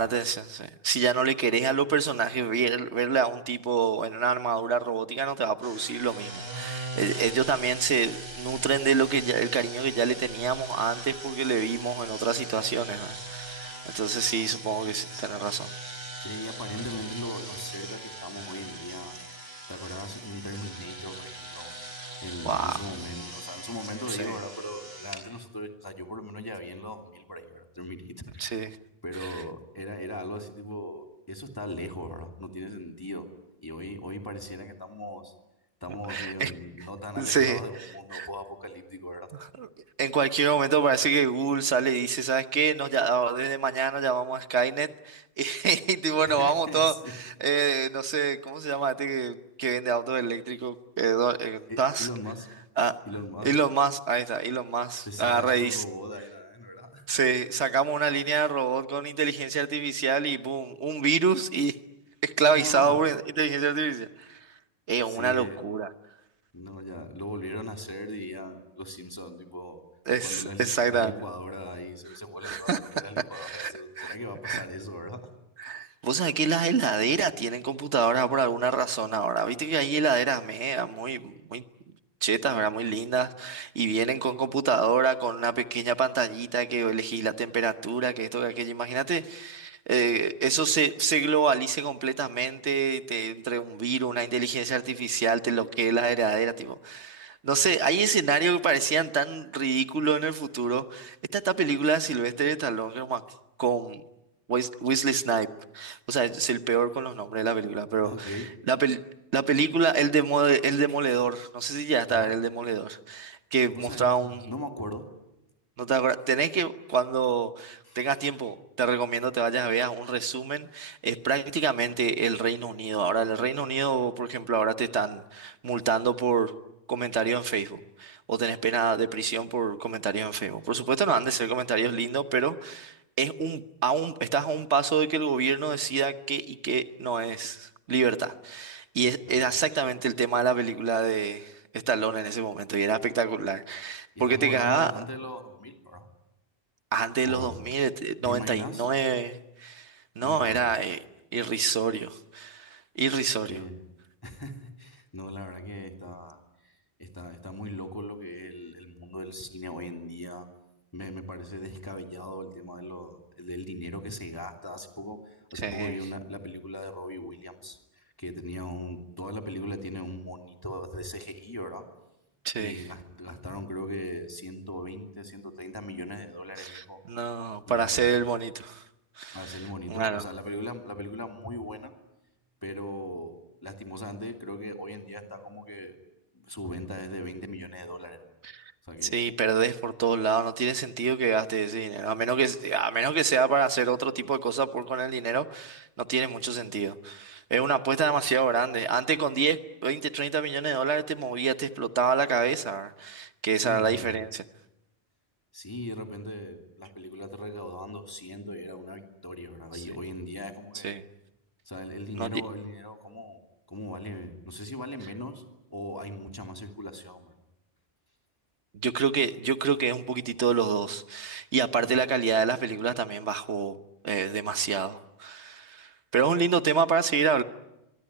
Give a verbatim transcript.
atención, sí. Si ya no le querés a los personajes, ver, verle a un tipo en una armadura robótica no te va a producir lo mismo. Ellos también se nutren de lo que ya, el cariño que ya le teníamos antes porque le vimos en otras situaciones, ¿no? Entonces sí, supongo que sí, tenés razón. Sí, aparentemente lo, lo cerca que estamos hoy en día. ¿Te acuerdas? Un Terminator, por ejemplo, en, wow. en su momento, o sea, en su momento sí. digo, ¿verdad? Pero realmente nosotros, o sea, yo por lo menos ya vi en los dos mil por ahí, ¿verdad? Terminator. Sí. Pero era, era algo así tipo, eso está lejos, ¿verdad? No tiene sentido. Y hoy, hoy pareciera que estamos... Estamos eh, no tan alejados sí. de un mundo post-apocalíptico, ¿verdad? En cualquier momento parece que Google sale y dice, ¿sabes qué? Nos ya, desde mañana llamamos a Skynet y, y tipo, nos vamos todos, sí. eh, no sé, ¿cómo se llama este que, que vende autos eléctricos? Eh, eh, Elon Musk. Ah, Elon Musk. Elon Musk, ahí está, Elon Musk. Agarra y dice. Sí, sacamos una línea de robot con inteligencia artificial y boom, un virus y esclavizado por inteligencia artificial. Es una sí. locura. No, ya lo volvieron a hacer, diría los Simpsons, tipo. Es, exactamente. Ahí, se, se vuelve a ¿Será que va a pasar eso, verdad? Vos sabés que las heladeras tienen computadoras por alguna razón ahora. Viste que hay heladeras mega, muy, muy chetas, ¿verdad? Muy lindas. Y vienen con computadora, con una pequeña pantallita que elegís la temperatura, que esto, que aquello. Imagínate. Eh, eso se, se globalice completamente, te entre un virus, una inteligencia artificial, te bloquee la heladera, tipo. No sé, hay escenarios que parecían tan ridículos en el futuro. Esta, esta película de Sylvester Stallone con Wesley Snipes, o sea, es el peor con los nombres de la película, pero okay. la, pel, la película El, Demo, El Demoledor, no sé si ya está El Demoledor, que o mostraba sea, un... No me acuerdo. No te acuerdas, tenés que cuando... tengas tiempo, te recomiendo te vayas a ver un resumen. Es prácticamente el Reino Unido. Ahora, el Reino Unido, por ejemplo, ahora te están multando por comentarios en Facebook. O tenés pena de prisión por comentarios en Facebook. Por supuesto, no han de ser comentarios lindos, pero es un, a un, estás a un paso de que el gobierno decida qué y qué no es libertad. Y es, era exactamente el tema de la película de Stallone en ese momento. Y era espectacular. Porque te cagaba... Antes de los dos mil, noventa y nueve, no, era eh, irrisorio, irrisorio. No, la verdad que está, está, está muy loco lo que es el, el mundo del cine hoy en día. Me, me parece descabellado el tema de lo, del dinero que se gasta. Hace poco, hace sí. poco vi una, la película de Robbie Williams, que tenía un, toda la película tiene un monito de C G I, ¿verdad? Sí. Gastaron creo que ciento veinte, ciento treinta millones de dólares. No, para hacer el bonito. Para hacer el bonito. Claro. O sea, la película, la película muy buena, pero lastimosamente creo que hoy en día está como que su venta es de veinte millones de dólares. O sea que... Sí, perdés por todos lados, no tiene sentido que gastes ese dinero. A menos que, a menos que sea para hacer otro tipo de cosas por con el dinero, no tiene mucho sentido. Es una apuesta demasiado grande. Antes con diez, veinte, treinta millones de dólares te movía, te explotaba la cabeza, ¿verdad? Que esa era la diferencia. Sí, de repente las películas te recaudaban doscientos y era una victoria, ¿verdad? Y sí. hoy en día es como que... Sí. O sea, el, el dinero, no, el dinero ¿cómo, ¿cómo vale? No sé si vale menos o hay mucha más circulación. Yo creo que, yo creo que es un poquitito de los dos. Y aparte la calidad de las películas también bajó eh, demasiado. Pero es un lindo tema para seguir hablando.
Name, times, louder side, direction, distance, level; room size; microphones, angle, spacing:
voice 1, 0.0-15.7 22.4-22.8 24.2-24.4 28.4-28.7 36.1-36.5 37.2-37.6 38.1-38.3 39.6-39.7 40.0-52.1 52.8-52.9 53.4-55.8 57.1-61.8 62.2-64.4 64.9-65.9 70.1-71.2 72.4-72.8 73.3-73.7 74.0-74.1 74.4-74.6 75.6-81.6 82.2-103.2 103.6-104.0 104.5-105.5 105.7-109.0 109.3-114.4 115.8-126.5 126.9-141.5 141.9-144.9 146.9-151.0 151.3-153.6 165.5-166.0 172.4-172.8 176.6-178.8 179.2-179.6 179.9-180.2 189.0-204.4 209.7-209.8 210.8-211.0 212.1-212.3 218.8-223.8 224.0-227.4, right 6 dB, 80° right, 1.5 m, -27 dB
sound 1, 5.6-25.2, right 2 dB, 60° right, 5.0 m, -40 dB
voice 2, 16.2-19.2 19.7-21.7 22.2-28.6 29.0-33.3 33.6-35.3 35.8-39.3 46.3-47.2 51.7-52.5 53.1-53.5 55.0-57.1 62.5-63.0 65.1-65.6 66.5-69.8 70.2-75.3 108.0-108.5 112.1-112.4 113.7-115.1 117.9-118.1 139.3-139.4 144.1-146.1 147.2-147.5 148.2-148.9 150.2-150.6 153.5-153.8 154.2-156.7 157.0-160.5 160.9-171.8 172.6-177.0 177.7-178.1 179.3-181.9 182.6-186.0 186.3-188.3 188.8-189.2 203.5-204.1 205.5-210.9 211.6-213.4 213.7-215.4 215.7-217.3 221.8-221.9, left 1 dB, 20° left, 3.0 m, -38 dB
24.5 x 23.0 x 10.0 m
omnidirectional pair, 1.1 m